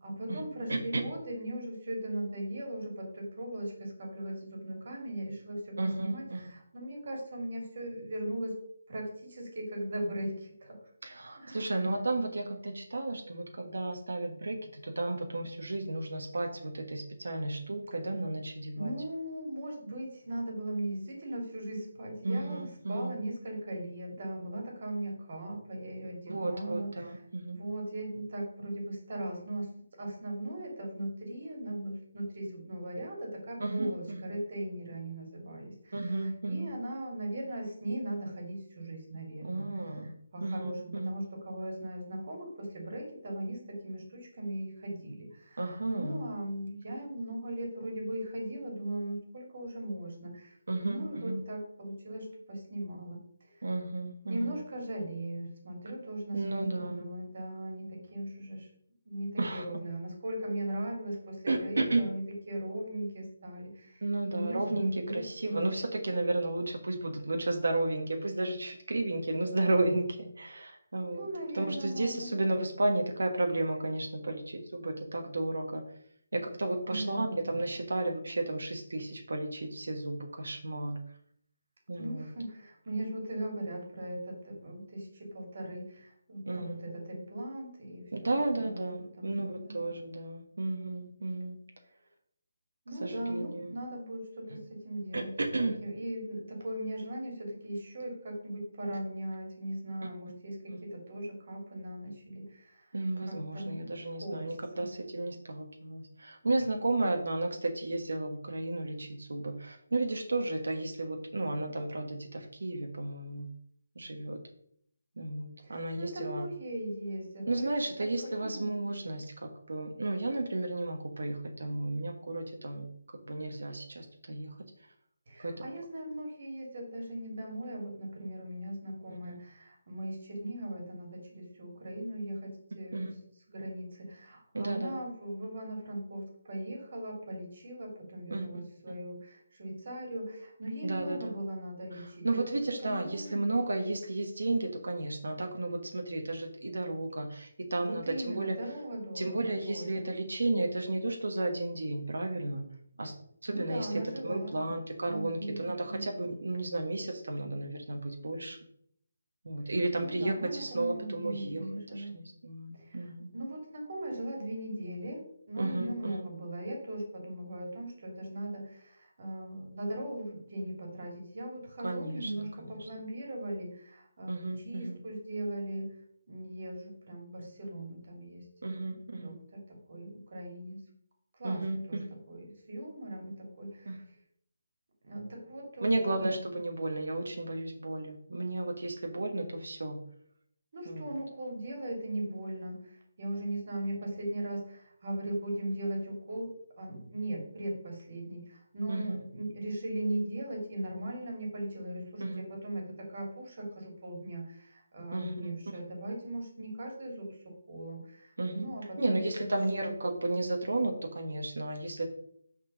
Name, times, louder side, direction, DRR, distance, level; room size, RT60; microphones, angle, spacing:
voice 1, 0.0-8.6 8.9-10.8 11.4-11.7 18.8-27.2 27.5-29.7 30.0-39.7 40.0-53.2 53.5-53.6 54.3-58.7 59.0-65.7 71.1-72.3 76.9-77.4 82.0-88.0 88.6-88.8 89.2-89.7 92.9-95.3 95.8-102.9 103.3-103.8 104.1-104.9 115.6-118.1 118.4-118.7 125.3-133.1 133.5-142.6 142.8-143.4 147.8-150.1 153.5-154.6 155.1-155.6 155.9-156.0 159.6-159.7 160.0-162.1 162.7-165.2 165.5-174.3 174.6-175.9 176.3-179.3 179.7-180.8 181.3-182.0 182.3-184.0 185.0-186.3 190.7-196.5 196.8-207.3 207.7-209.5 209.8-209.9, right 1 dB, 40° right, 0 dB, 2.5 m, -38 dB
voice 2, 0.7-1.0 5.8-6.4 11.0-18.9 22.2-23.2 26.3-27.6 33.6-34.2 35.9-36.7 39.4-40.1 40.4-41.1 45.6-46.2 50.7-51.4 53.6-54.6 56.3-57.0 59.4-59.6 61.5-62.0 64.0-71.3 71.5-75.8 76.3-81.0 81.9-82.3 86.5-86.8 88.2-91.6 93.0-93.7 94.5-94.6 95.1-95.8 100.7-100.8 102.9-113.5 113.9-114.4 115.2-116.5 117.5-122.8 123.2-124.5 125.4-125.5 129.1-129.4 132.9-133.1 134.5-135.0 138.3-138.9 140.8-141.3 141.9-148.6 149.1-152.6 153.0-153.1 153.4-153.9 154.2-158.6 159.4-161.6 161.9-163.3 165.6-166.3 171.8-172.9 174.3-175.0 178.6-179.4 181.4-181.8 183.8-184.0 185.8-190.0 190.9-191.1 198.9-199.2 202.2-202.4 205.1-205.8 208.4-208.7 209.0-212.1, right 2 dB, 90° right, 3 dB, 1.3 m, -33 dB
6.0 x 4.4 x 6.4 m, 0.66 s
hypercardioid pair, 175°, 0 cm